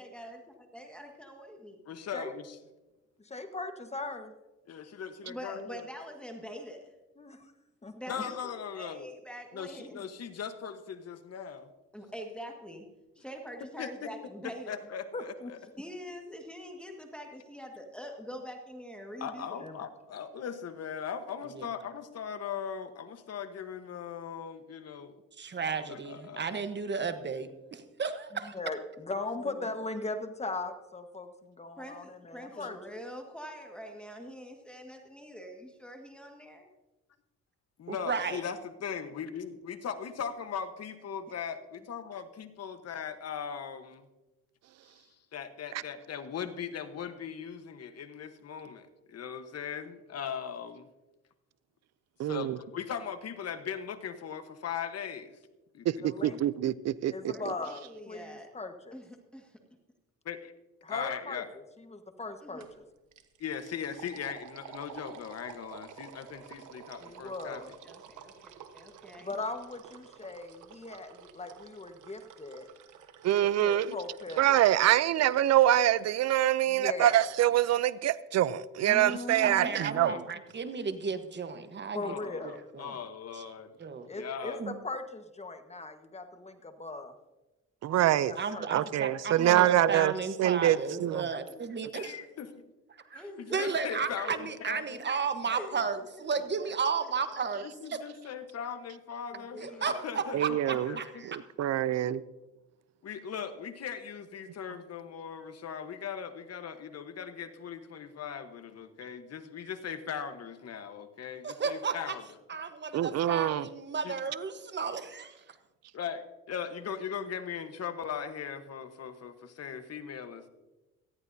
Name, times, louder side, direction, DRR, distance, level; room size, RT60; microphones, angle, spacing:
voice 1, 0.0-1.8 5.2-6.9 7.9-10.0 11.9-12.9 13.2-14.9 15.8-19.6 31.8-36.7 41.3-41.4 57.2-58.5 58.9-59.6 62.4-62.6 67.8-69.4 93.1-93.9 94.2-94.4 95.5-96.0 97.0-97.1 97.4-97.5 99.3-100.1, equal, 5° left, 2 dB, 1.8 m, -45 dB
voice 2, 1.9-2.6 4.7-5.9 8.1-9.1 9.5-11.7 13.8-14.1 14.4-15.6 19.2-25.2 25.9-26.6 29.2-29.7 37.8-44.1 44.9-50.9 52.2-55.4 55.7-55.9 56.3-56.4 60.2-60.5 60.9-61.5 63.4-67.8 79.9-80.2 82.0-83.7 84.0-84.6 91.9-92.5 93.1-95.0 97.6-101.2 103.0-112.2 114.0-114.2 115.9-120.5, left 7 dB, 55° left, 9 dB, 1.2 m, -39 dB
voice 3, 3.2-4.3 7.2-7.5 7.8-7.9 15.1-15.5 19.6-19.8 28.4-32.8 56.0-56.4 57.1-59.0 60.8-61.4 61.9-62.8 67.0-67.7 69.2-72.7 73.6-74.6 76.7-77.2 78.8-79.8 81.9-82.6 84.1-87.1 88.3-89.0 91.5-91.6, left 3 dB, 20° left, 7 dB, 1.4 m, -39 dB
voice 4, 25.4-28.5 37.9-38.4 79.4-82.1 82.4-83.0 83.8-84.1 84.6-84.8 88.4-92.1 93.1-93.2 93.5-97.6 97.9-98.0 99.6-101.4 111.4-112.2 112.5-115.3, right 5 dB, 35° right, 10 dB, 1.2 m, -33 dB
voice 5, 52.2-52.6 55.8-57.5 73.2-73.9 74.4-80.2 87.8-88.4 88.7-90.1 90.4-91.3 100.3-101.0 101.2-102.2 112.9-113.7, right 12 dB, 60° right, 18 dB, 0.5 m, -25 dB
sound 1, 62.6-62.8 63.1-76.0, right 8 dB, 75° right, 1.3 m, -51 dB
18.5 x 13.5 x 2.8 m, 1.1 s
cardioid pair, 90°, 30 cm